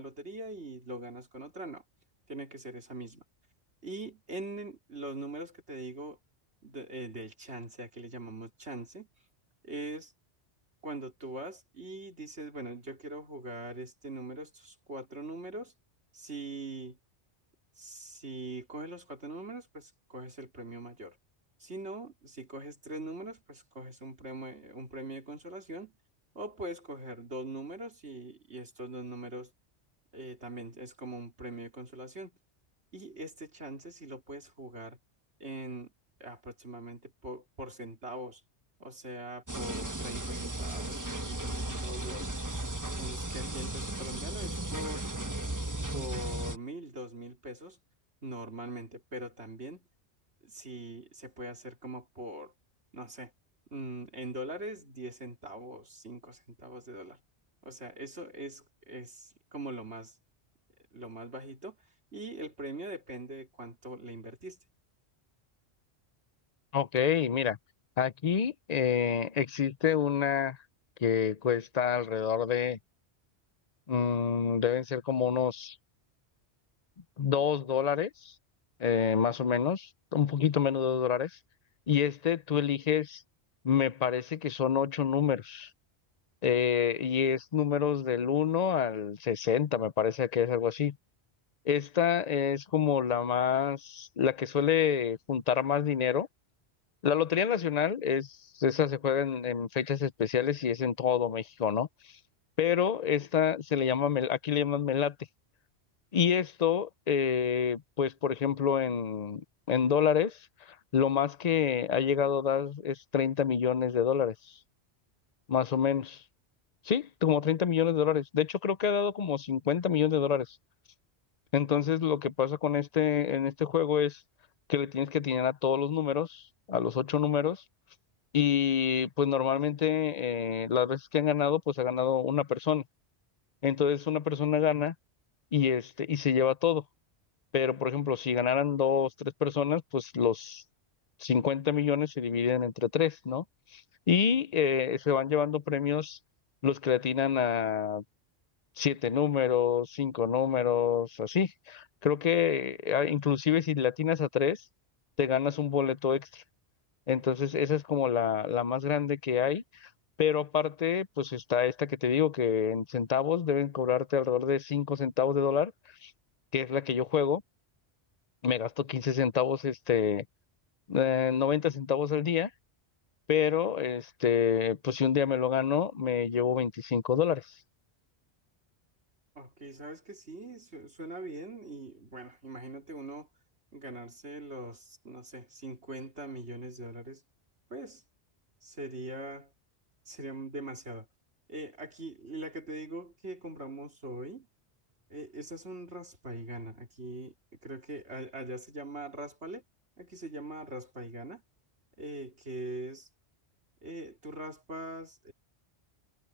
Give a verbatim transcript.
lotería y lo ganas con otra, no, tiene que ser esa misma. Y en los números que te digo de, eh, del chance, aquí le llamamos chance, es cuando tú vas y dices, bueno, yo quiero jugar este número, estos cuatro números. Si, si coges los cuatro números, pues coges el premio mayor. Si no, si coges tres números, pues coges un premio, un premio de consolación. O puedes coger dos números y, y estos dos números eh, también es como un premio de consolación. Y este chance sí lo puedes jugar en aproximadamente por, por centavos. O sea, por treinta centavos. Es que aquí el peso colombiano es por, por mil, dos mil pesos normalmente. Pero también si se puede hacer como por, no sé, en dólares diez centavos, cinco centavos de dólar. O sea, eso es, es como lo más, lo más bajito. Y el premio depende de cuánto le invertiste. Ok, mira, aquí eh, existe una que cuesta alrededor de, mm, deben ser como unos dos dólares, eh, más o menos, un poquito menos de dos dólares. Y este tú eliges, me parece que son ocho números. Eh, y es números del uno al sesenta, me parece que es algo así. Esta es como la más, la que suele juntar más dinero. La Lotería Nacional es, esa se juega en, en fechas especiales y es en todo México, ¿no? Pero esta se le llama, mel- aquí le llaman melate. Y esto, eh, pues por ejemplo, en, en dólares, lo más que ha llegado a dar es treinta millones de dólares, más o menos. Sí, como treinta millones de dólares. De hecho, creo que ha dado como cincuenta millones de dólares. Entonces, lo que pasa con este, en este juego es que le tienes que atinar a todos los números, a los ocho números, y pues normalmente eh, las veces que han ganado, pues ha ganado una persona. Entonces, una persona gana y este, y se lleva todo. Pero, por ejemplo, si ganaran dos, tres personas, pues los cincuenta millones se dividen entre tres, ¿no? Y eh, se van llevando premios los que le atinan a siete números, cinco números, así. Creo que ah, inclusive si le atinas a tres, te ganas un boleto extra. Entonces, esa es como la, la más grande que hay. Pero aparte, pues está esta que te digo que en centavos deben cobrarte alrededor de cinco centavos de dólar, que es la que yo juego. Me gasto quince centavos, este, eh, noventa centavos al día, pero este, pues si un día me lo gano, me llevo veinticinco dólares. Ok, sabes que sí, su- suena bien y bueno, imagínate uno ganarse los, no sé, cincuenta millones de dólares, pues sería, sería demasiado. Eh, aquí, la que te digo que compramos hoy, eh, esa es un raspa y gana. Aquí creo que a- allá se llama raspale, aquí se llama raspa y gana, eh, que es, eh, tú raspas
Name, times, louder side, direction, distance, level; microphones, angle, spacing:
voice 1, 0.0-1.8 2.3-3.2 3.8-6.2 6.6-9.1 9.6-10.1 10.8-15.7 16.1-17.0 17.8-21.2 21.6-26.0 26.3-29.5 30.1-32.4 32.9-35.0 35.4-35.9 36.2-38.4 38.8-42.4 43.0-45.0 45.9-47.8 48.2-49.9 50.4-52.5 52.9-53.3 53.7-57.2 57.6-60.1 60.9-61.8 62.1-64.6 179.4-183.3 183.7-187.2 187.7-188.0 188.6-189.5 190.1-191.1 191.5-194.5 195.1-197.3 197.6-199.6 200.0-201.4 202.0-203.1 203.8-205.3, right 1 dB, 75° right, 4.3 m, -42 dB
sound 1, 39.5-46.6, right 1 dB, 15° right, 1.3 m, -35 dB
voice 2, 66.7-67.6 68.0-70.6 71.0-72.8 73.9-75.7 77.2-78.3 78.8-81.3 81.9-83.2 83.6-85.7 86.4-90.9 91.7-96.3 97.0-98.3 98.6-101.9 102.6-105.1 106.1-110.4 110.9-114.3 115.5-116.2 116.9-120.5 121.5-124.2 124.7-126.4 126.7-127.6 128.3-132.8 133.6-134.9 135.5-136.8 137.5-140.6 141.2-143.4 143.7-143.8 144.1-146.2 146.6-148.0 148.8-154.6 155.2-156.4 157.1-159.6 160.2-165.7 166.0-166.1 166.5-167.4 168.4-170.2 170.9-172.5 173.3-177.4, left 8 dB, 40° left, 0.7 m, -27 dB
omnidirectional pair, 1.1 m